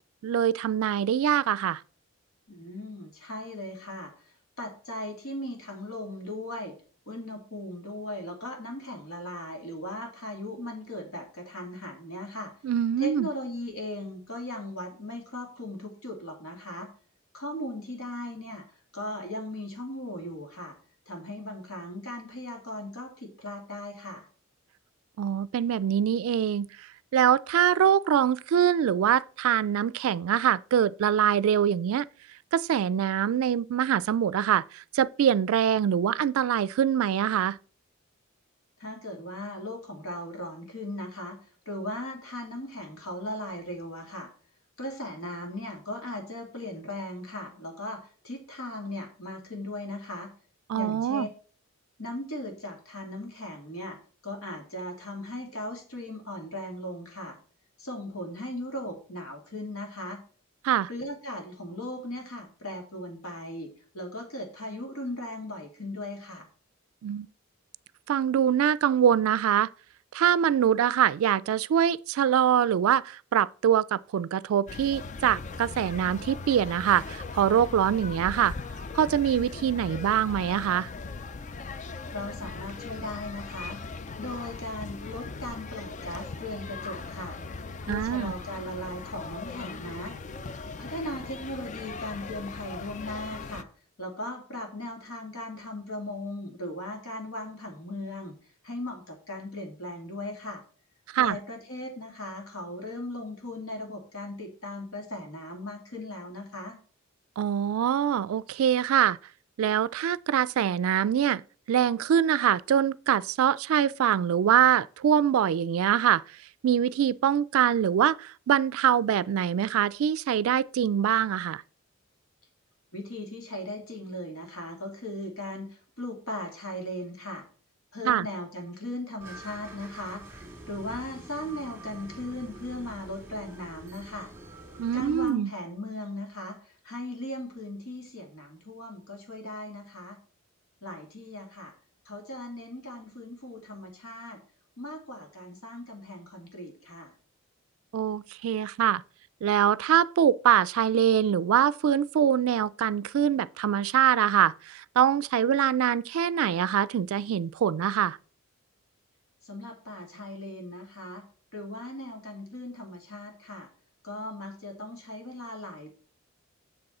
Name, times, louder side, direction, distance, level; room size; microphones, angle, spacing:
voice 1, 0.2-1.8 12.6-13.3 25.2-26.9 27.1-32.0 32.5-37.6 50.7-51.3 60.6-60.9 67.0-67.3 68.1-69.7 70.1-78.5 78.9-80.9 87.9-88.3 101.1-101.4 107.4-109.2 109.6-111.4 111.7-116.2 116.6-121.6 128.1-128.3 134.8-135.5 147.9-149.0 149.4-158.2, right 9 dB, 75° right, 0.3 m, -24 dB
voice 2, 2.5-4.1 4.6-6.7 7.1-12.5 13.0-16.9 17.3-18.6 18.9-20.7 21.1-24.3 38.8-41.3 41.7-44.3 44.8-50.3 50.7-51.3 52.0-54.0 54.2-57.4 57.8-60.2 60.9-66.5 82.1-83.8 84.2-87.4 87.8-90.2 90.8-93.7 94.0-98.3 98.6-100.6 101.2-106.8 122.9-127.4 127.9-130.2 130.7-134.3 134.9-140.2 140.8-141.7 142.1-144.4 144.8-147.1 159.4-161.2 161.5-163.7 164.0-166.0, left 1 dB, 85° left, 2.5 m, -38 dB
sound 1, 74.7-93.6, left 4 dB, 35° left, 0.4 m, -39 dB
sound 2, 129.2-135.3, right 2 dB, 10° right, 2.0 m, -46 dB
7.8 x 6.4 x 4.2 m
head